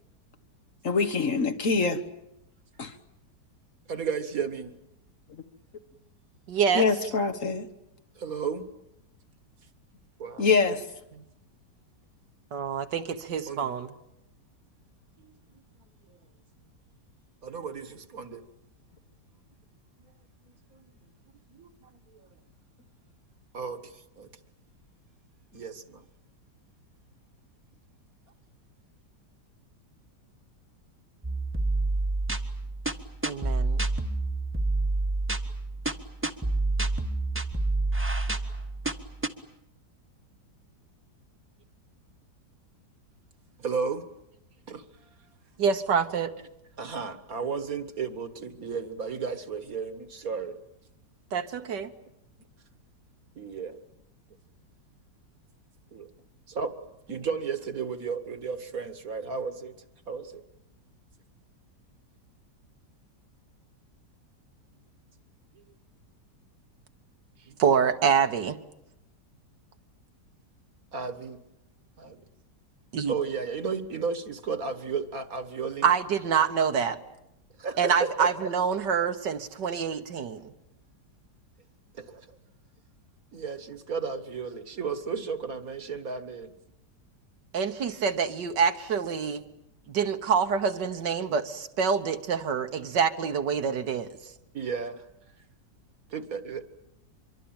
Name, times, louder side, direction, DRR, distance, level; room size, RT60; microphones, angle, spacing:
voice 1, 0.8-2.0 2.8-2.9 6.8-7.7 10.4-10.8, left 4 dB, 50° left, 9 dB, 1.6 m, -24 dB
voice 2, 3.9-4.8 8.2-8.7 10.2-10.5 11.1-11.2 13.5-14.0 15.2-15.3 16.1-16.2 17.4-18.4 20.4-20.9 21.6-21.7 23.5-24.3 25.5-26.1 43.6-44.0 44.7-44.8 46.8-50.6 53.4-53.8 55.9-56.1 56.5-56.7 57.1-59.7 60.1-60.4 65.5-65.6 67.5-67.6 70.9-71.4 72.0-72.2 73.1-75.9 77.6-78.5 81.9-82.4 83.3-86.6 94.5-95.1 96.1-96.6, right 5 dB, 55° right, 11 dB, 1.9 m, -34 dB
voice 3, 6.5-6.9 12.5-13.9 33.2-33.8 45.6-46.3 51.3-51.9 67.6-68.6 72.9-73.1 75.8-77.0 77.8-80.4 87.5-89.4 89.9-94.1, right 6 dB, 75° right, 8 dB, 1.9 m, -26 dB
sound 1, 31.2-39.3, right 2 dB, 10° right, 1.2 m, -28 dB
25.0 x 23.5 x 8.9 m, 0.85 s
omnidirectional pair, 1.9 m